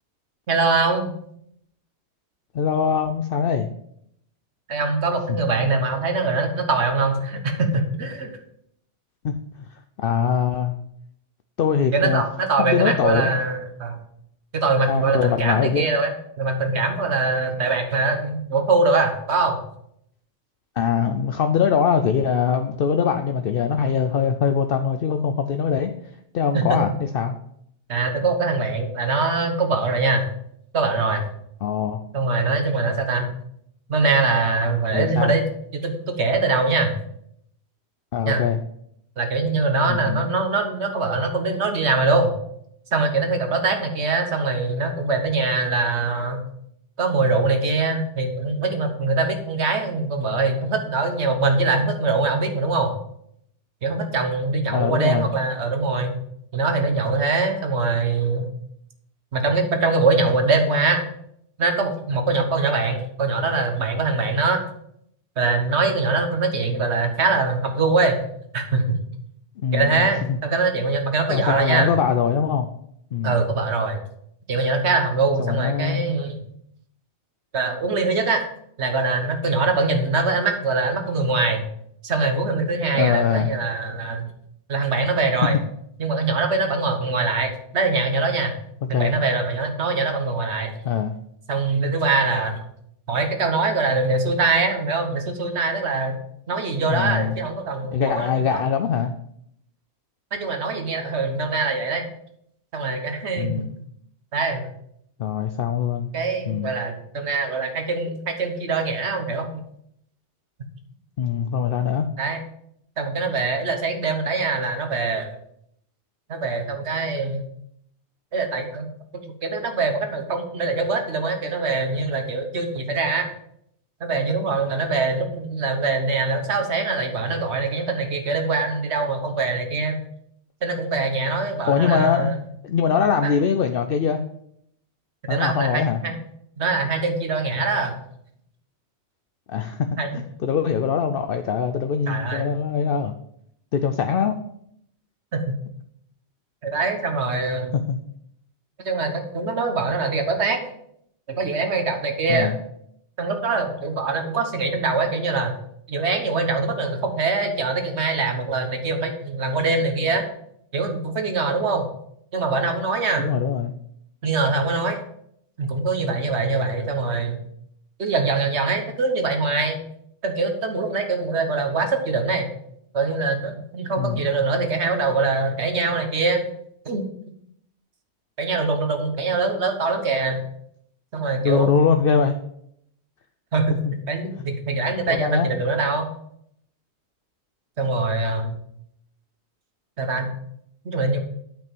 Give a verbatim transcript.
Hello ông, Hello ông, sao đấy? Ê, ông có một cái người bạn nào mà ông thấy nó nó, nó tồi ông không? À, tôi thì Kiểu nó ờ, tồi, nó tồi không về cái tới nỗi mặt gọi tội. là à, cái tồi về mặt gọi Sao là tội tình mặt cảm này ngoài kia chứ? đâu ấy, về mặt tình cảm gọi là tệ bạc mà ngủ thu được à, có không? À, không tới nỗi đó là kiểu như là tôi có đứa bạn nhưng mà kiểu như là nó hay hơi hơi vô tâm thôi chứ không không tới nỗi đấy. Thế ông có à? Thế sao? À tôi có một cái thằng bạn là nó có vợ rồi nha, có vợ rồi, Ồ, xong rồi nói chung là nó sao ta, nó na là phải rồi để mà sao? để tôi, tôi kể từ đầu nha, À, ok. nha là kiểu như là Ừ. nó là nó nó nó nó có vợ nó cũng đi nó đi làm rồi luôn, xong rồi kiểu nó phải gặp đối tác này kia, xong rồi nó cũng về tới nhà là có mùi rượu này kia, thì nói chung là người ta biết con gái con vợ thì không thích ở nhà một mình, với lại không thích mùi rượu mà ông biết mà đúng không, kiểu không thích chồng đi nhậu À, qua đúng đêm rồi. hoặc là ở đúng rồi, thì nó thì nó nhậu thế, xong rồi mà trong cái trong cái buổi nhậu mình đêm qua á, nó có một, một con nhỏ con nhỏ bạn con nhỏ đó là bạn của thằng bạn nó, và nói với con nhỏ đó nói chuyện gọi là khá là hợp gu ấy, Ừ. kiểu thế, xong cái nói chuyện với nhau mà cái nó có Xong vợ rồi sao nó có nha. vợ rồi đúng không? Ừ. Ừ có vợ rồi, chuyện với nhỏ nó khá là hợp gu, Xong rồi xong rồi nó cái và uống ly thứ nhất á là gọi là nó con nhỏ nó vẫn nhìn nó với ánh mắt gọi là ánh mắt của người ngoài, xong rồi uống ly thứ hai là là, ờ là là là thằng bạn nó về rồi, nhưng mà con nhỏ nó với nó vẫn ngồi ngồi lại, đó là nhà con nhỏ đó nha, thằng bạn nó ok. về rồi mà nhỏ nói nhỏ nó vẫn ngồi ngồi lại, Ờ. xong ly thứ ba là hỏi cái câu nói gọi là đều xuôi tai á, hiểu không, đều xuôi xuôi tai tức là nói gì vô đó chứ không có cần Ừ. không có, Gạ gạ không, lắm hả? nói chung là nói gì nghe ừ, nôm na là vậy đấy, xong rồi cái Ừ. đây Rồi xong luôn. Ừ. cái gọi là nôm na gọi là hai chân hai chân chia đôi ngã không hiểu không, Ừ. Không phải sao nữa. đấy, xong cái nó về ý là sáng đêm đấy nha, là nó về nó về xong cái ý là tại cái nó nó về một cách mà không đây là dấu vết gì đâu á, kiểu nó về như là kiểu chưa gì xảy ra á, nó về như đúng rồi là nó về lúc là về nè là sáu sáng là lại vợ nó gọi này cái nhắn tin này kia, kiểu đêm qua anh đi đâu mà không về này kia, thế nó cũng về nhà nói với vợ Ủa nó nhưng mà là nhưng mà nó đã làm gì à, với cái nhỏ kia chưa? thì Nó nó làm xong là rồi hai, hả? hai nó là hai chân chia đôi ngã đó, À, hai tôi đâu có hiểu cái đó đâu nội, trời ơi tôi đâu có trời nhìn cái ơi, đó ấy đâu. Tôi trong sáng lắm. thì đấy xong rồi nói chung là nó cũng nó nói với vợ nó là đi gặp đối tác thì có dự án quan trọng này kia, Ừ. xong lúc đó là kiểu vợ nó cũng có suy nghĩ trong đầu ấy, kiểu như là dự án nhiều quan trọng tới mức là không thể chờ tới ngày mai làm một lần này kia, phải làm qua đêm này kia á. Kiểu cũng phải nghi ngờ đúng không, nhưng mà vợ nó không nói Đúng nha, rồi, đúng rồi. nghi ngờ thôi không có nói, cũng cứ như vậy như vậy như vậy, xong rồi cứ dần dần dần dần ấy nó cứ như vậy hoài, xong kiểu tới buổi hôm đấy kiểu người ta gọi là quá sức chịu đựng này, gọi như là không Ừ. có chịu đựng được nữa thì cả hai bắt đầu gọi là cãi nhau này kia, cãi nhau đùng đùng đùng đùng, cãi nhau lớn lớn to lắm kìa, xong rồi Đúng, đúng kiểu luôn ghê vậy. cái thì, thì đã người ta Xong do sao đâu chịu nữa? đựng được nó đâu, xong rồi à, sao ta nói chung là như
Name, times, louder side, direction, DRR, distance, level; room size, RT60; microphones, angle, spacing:
voice 1, 0.5-1.1 4.7-8.3 11.9-14.0 14.5-19.6 26.5-26.8 27.9-30.2 30.7-31.2 32.1-33.3 33.9-35.4 35.7-36.9 38.3-38.4 39.2-42.3 42.9-46.4 47.0-52.9 53.8-56.2 56.5-58.5 59.3-61.0 61.6-64.6 65.4-68.2 68.5-69.0 69.7-71.9 73.2-74.0 74.5-76.4 77.5-78.4 78.8-81.6 82.0-84.3 84.7-85.6 86.0-88.6 88.9-90.7 91.5-92.6 93.1-96.2 96.5-98.6 100.3-102.1 102.7-103.7 104.3-104.7 106.1-109.6 112.2-112.4 113.0-115.3 116.3-117.5 118.3-118.9 119.4-123.3 124.0-130.0 130.6-132.4 133.2-133.3 135.3-136.2 136.6-138.0 140.0-140.1 142.1-142.5 145.3-145.6 146.6-147.8 148.8-150.6 151.3-152.5 153.2-155.5 155.9-160.3 160.7-161.9 162.3-163.3 164.2-165.0 165.6-167.4 168.0-169.8 170.2-172.5 172.9-176.4 176.8-177.1 178.4-180.4 181.1-181.7 183.5-186.1 187.8-188.6 190.0-190.3 190.8-191.2, right 3 dB, 75° right, 5 dB, 1.5 m, -23 dB
voice 2, 2.5-3.7 5.3-5.4 9.2-9.3 10.0-10.7 11.6-12.2 12.6-13.4 14.9-15.9 20.8-25.9 26.3-27.4 31.6-32.0 34.9-35.3 38.1-38.6 39.9-40.2 54.7-55.3 69.6-70.4 71.3-72.7 73.1-73.4 75.4-76.1 82.9-83.5 88.9-89.1 90.8-91.1 96.9-97.4 97.9-99.1 103.4-103.7 105.2-106.1 106.5-106.7 111.2-112.1 131.7-132.3 132.6-134.2 135.3-136.0 139.5-143.1 143.7-144.4 147.7-148.0 152.3-152.5 163.2-163.7 174.0-174.2 181.4-182.3 183.8-184.0 184.4-184.5 185.1-185.5, left 7 dB, 60° left, 7 dB, 0.7 m, -22 dB
9.1 x 5.3 x 5.3 m, 0.71 s
omnidirectional pair, 1.1 m